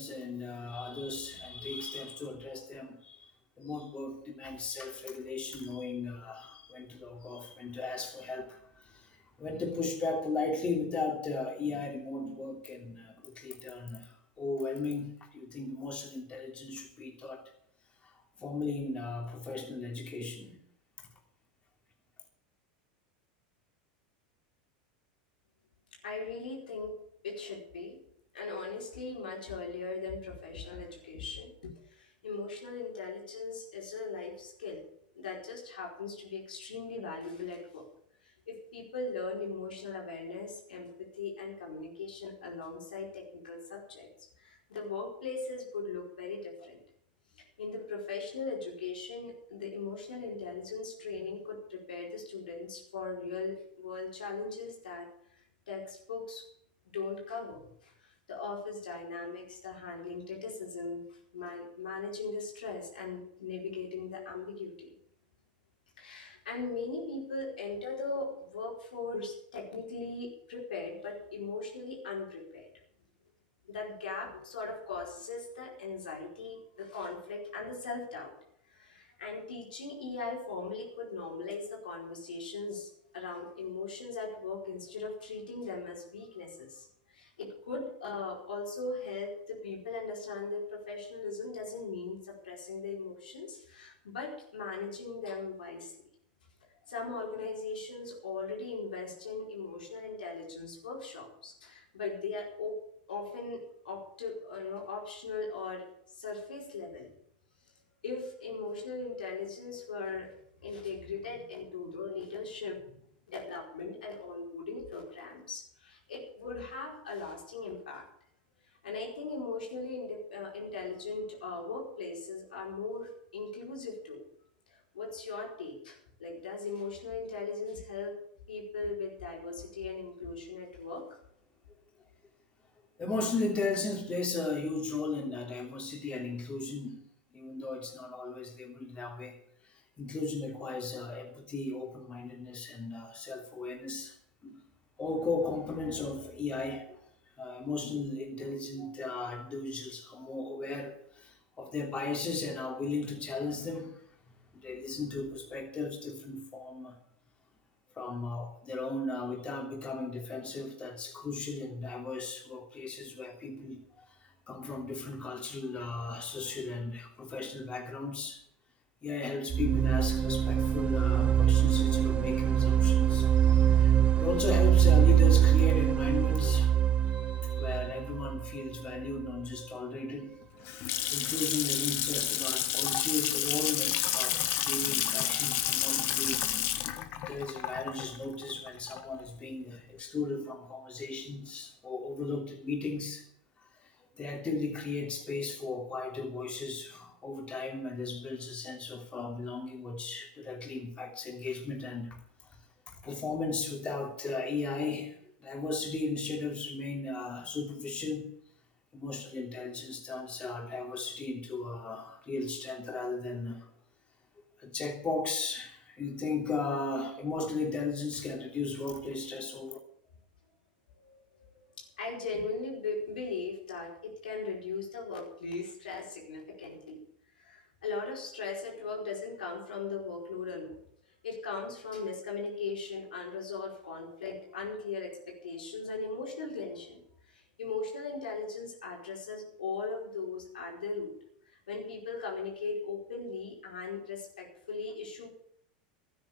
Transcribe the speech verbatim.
and uh, others and take steps to address them. Remote work demands self regulation, knowing uh, when to log off, when to ask for help, when to push back politely without uh, A I. Remote work can uh, quickly turn overwhelming. Do you think emotional intelligence should be taught formally in uh, professional education? I really think it should be, and honestly, much earlier than professional education. Emotional intelligence is a life skill that just happens to be extremely valuable at work. If people learn emotional awareness, empathy, and communication alongside technical subjects, the workplaces would look very different. In the professional education, the emotional intelligence training could prepare the students for real world challenges that textbooks don't cover. The office dynamics, the handling criticism, man- managing the stress, and navigating the ambiguity. And many people enter the workforce technically prepared but emotionally unprepared. That gap sort of causes the anxiety, the conflict, and the self doubt. And teaching E I formally could normalize the conversations around emotions at work instead of treating them as weaknesses. It could uh, also help the people understand that professionalism doesn't mean suppressing the emotions, but managing them wisely. Some organizations already invest in emotional intelligence workshops, but they are op- often opt- uh, you know, optional or surface level. If emotional intelligence were integrated into the leadership development and onboarding programs, it would have a lasting impact. And I think emotionally inde- uh, intelligent uh, workplaces are more inclusive too. What's your take? Like, does emotional intelligence help people with diversity and inclusion at work? Emotional intelligence plays a huge role in uh, diversity and inclusion, even though it's not always labeled that way. Inclusion requires uh, empathy, open mindedness, and uh, self awareness, all core components of E I. Uh, emotional intelligent uh, individuals are more aware of their biases and are willing to challenge them. They listen to perspectives different from from uh, their own uh, without becoming defensive. That's crucial in diverse workplaces where people come from different cultural, uh, social, and professional backgrounds. Yeah, it helps people ask respectful uh, questions instead of making assumptions. It also helps uh, leaders create environments where everyone feels valued, not just tolerated. Inclusion isn't just about policies alone, it's about daily interactions. Emotionally intelligent managers notice when someone is being excluded from conversations or overlooked in meetings. They actively create space for quieter voices over time, and this builds a sense of uh, belonging, which directly impacts engagement and performance. Without uh, A I, diversity initiatives remain uh, superficial. Emotional intelligence turns uh, diversity into a real strength rather than a checkbox. You think uh, emotional intelligence can reduce workplace stress overall? I genuinely be- believe that it can reduce the workplace stress significantly. A lot of stress at work doesn't come from the workload alone. It comes from miscommunication, unresolved conflict, unclear expectations, and emotional tension. Emotional intelligence addresses all of those at the root. When people communicate openly and respectfully, issue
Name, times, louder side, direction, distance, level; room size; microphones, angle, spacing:
voice 1, 0.0-3.3 3.6-17.4 18.4-20.6 21.0-21.1 133.0-137.0 137.3-139.4 139.7-144.1 144.4-144.5 145.0-147.0 147.4-154.0 154.5-157.0 158.0-168.4 169.0-176.7 177.1-180.4 181.1-193.2 193.7-193.9 194.2-202.2 202.9-208.3 208.9-213.7 214.6-219.8, left 3 dB, 25° left, 3.2 m, -36 dB
voice 2, 26.0-26.9 27.2-28.0 28.3-34.8 35.1-37.8 38.2-44.1 44.4-46.8 47.3-55.1 55.7-56.4 56.9-64.9 66.0-72.7 73.7-78.3 78.7-86.9 87.1-96.1 96.9-102.8 103.1-105.8 106.1-107.1 108.0-110.3 110.6-118.0 118.8-124.2 124.7-128.2 128.5-131.2 221.0-227.0 227.4-230.8 231.2-241.1 241.4-245.3, left 4 dB, 90° left, 4.9 m, -39 dB
sound 1, 169.5-179.3, right 10 dB, 25° right, 0.6 m, -24 dB
Water tap faucet / Sink (filling or washing) / Splash splatter, 180.4-189.3, left 12 dB, 50° left, 1.2 m, -30 dB
13.0 x 9.5 x 8.8 m
hypercardioid pair, 100°, 5 cm